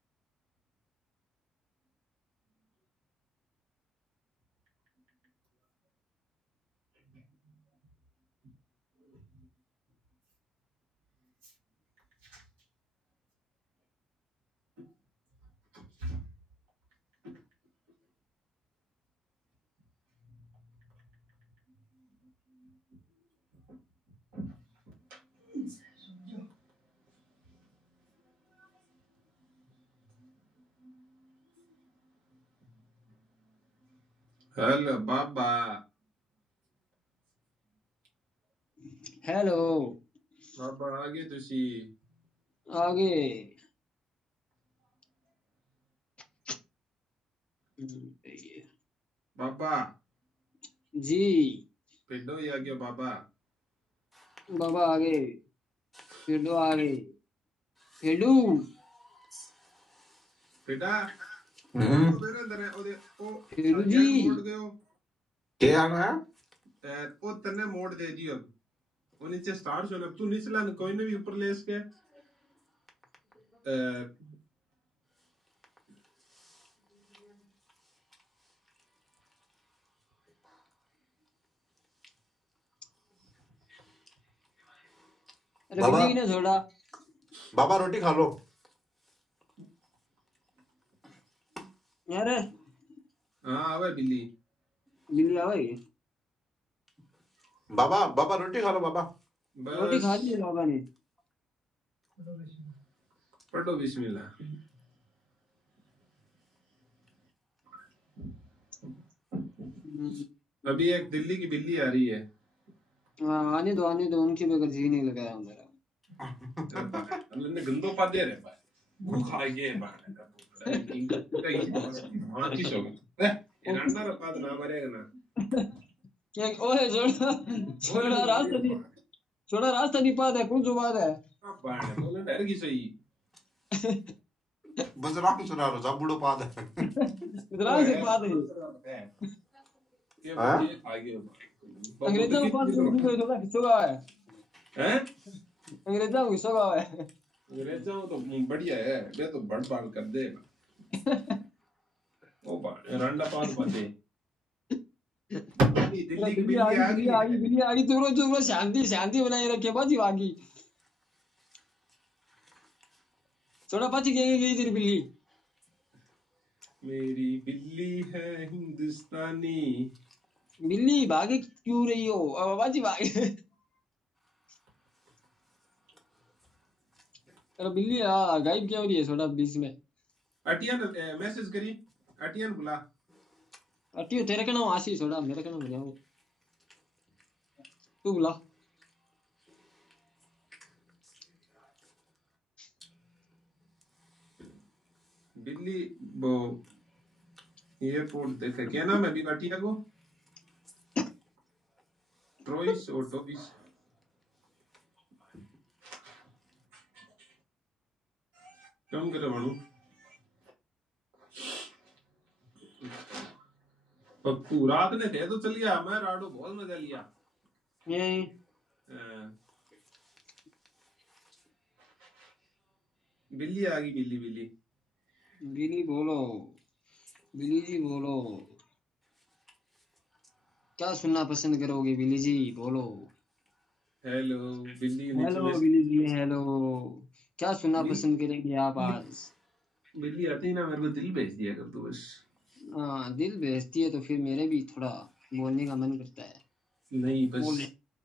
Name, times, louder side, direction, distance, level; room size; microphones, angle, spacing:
voice 1, 15.7-16.2 17.2-17.3 24.3-24.5 25.5-26.5 34.5-35.8 40.6-41.9 49.4-49.9 52.1-53.2 56.1-56.3 60.7-61.1 61.8-63.4 63.7-64.7 66.8-68.5 69.2-71.8 73.6-74.3 87.3-87.5 89.6-89.7 93.4-94.2 99.5-100.3 102.2-102.7 103.5-104.5 108.2-108.3 108.8-108.9 109.3-109.7 110.0-110.2 110.6-112.2 116.7-118.5 119.0-120.0 120.6-121.1 121.4-122.9 123.2-123.3 123.6-125.0 127.9-128.8 131.4-132.9 137.6-138.1 138.5-139.1 140.2-141.3 141.6-143.1 144.8-145.0 147.5-150.4 152.4-153.9 155.5-157.2 166.8-169.9 180.4-181.7 182.2-182.8 195.3-196.5 197.8-199.8 202.5-203.6 205.8-206.2 207.0-207.1 208.3-209.7 211.3-211.7 212.8-213.3 214.2-217.0 218.9-219.3 222.2-222.3 223.3-224.4 234.0-235.6 237.8-238.0 238.8-238.9 239.9-242.2 246.9-247.7, right 1 dB, 75° right, 1.1 m, -32 dB
voice 2, 39.2-40.0 42.7-43.5 46.5-46.6 47.8-48.6 50.9-51.6 54.5-55.4 56.3-57.1 58.0-58.7 63.6-64.4 85.7-86.6 92.1-92.5 95.1-95.8 99.7-100.8 109.8-110.2 110.6-110.7 113.2-115.6 120.7-121.9 122.4-122.7 123.7-124.0 125.4-125.8 126.3-128.7 129.5-131.2 133.7-134.0 136.8-138.5 139.2-139.3 142.0-144.0 145.9-147.1 151.1-151.4 152.9-153.0 153.4-153.7 155.3-155.4 156.2-160.3 163.7-165.1 170.6-173.3 177.6-179.7 183.9-185.9 188.0-188.4 217.9-218.3 225.4-226.5 227.3-228.4 230.8-233.0 235.1-237.0 237.4-239.3 242.6-245.0 245.3-246.3 247.4-247.7, left 3 dB, 35° left, 0.4 m, -27 dB
voice 3, 61.7-62.2 65.6-66.2 85.8-86.1 87.5-88.3 91.6-91.7 97.7-99.1 116.2-117.2 119.1-119.2 131.8-132.1 134.6-136.6 140.4-140.7 194.4-194.6 216.9-217.0, equal, ahead, 1.0 m, -27 dB
2.5 x 2.2 x 2.4 m
hypercardioid pair, 40°, 3 cm